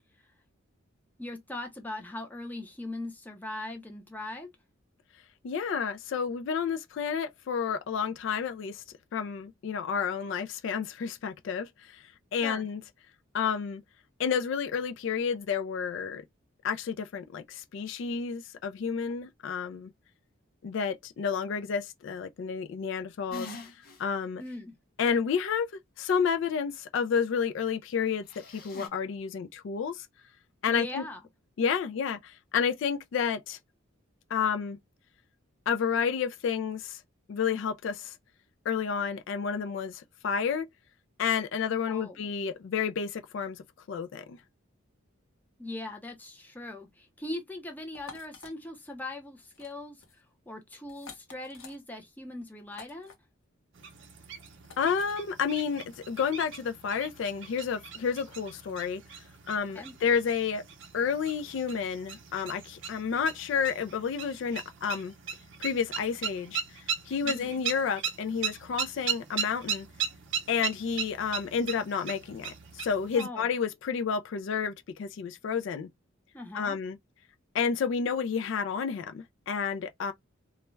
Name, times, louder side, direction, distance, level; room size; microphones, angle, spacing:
voice 1, 1.2-4.5 12.4-12.7 24.4-24.7 30.7-31.2 41.9-42.3 45.6-53.1 59.7-59.9 67.2-67.6 73.1-73.5 76.3-76.8, left 2 dB, 10° left, 0.5 m, -40 dB
voice 2, 5.4-8.8 9.1-12.0 12.3-12.8 13.3-13.8 14.2-16.2 16.6-19.9 20.6-23.6 24.0-24.4 25.0-25.7 26.0-30.1 30.6-31.0 31.6-33.6 34.3-34.8 35.7-37.0 37.3-38.1 38.7-40.7 41.2-44.4 54.8-59.0 59.5-60.6 60.9-65.1 65.6-66.6 67.1-69.9 70.5-75.9 76.5-77.0 77.5-80.1, left 6 dB, 60° left, 0.3 m, -30 dB
sound 1, 23.3-24.0 24.5-24.6 28.3-28.9, left 3 dB, 45° left, 0.7 m, -42 dB
sound 2, 47.9-48.5 49.4-49.7 50.0-50.2 50.9-51.8 52.7-53.2 54.6-55.1, left 5 dB, 80° left, 0.8 m, -49 dB
sound 3, 53.7-73.2, right 7 dB, 60° right, 0.6 m, -38 dB
2.3 x 2.1 x 3.0 m
head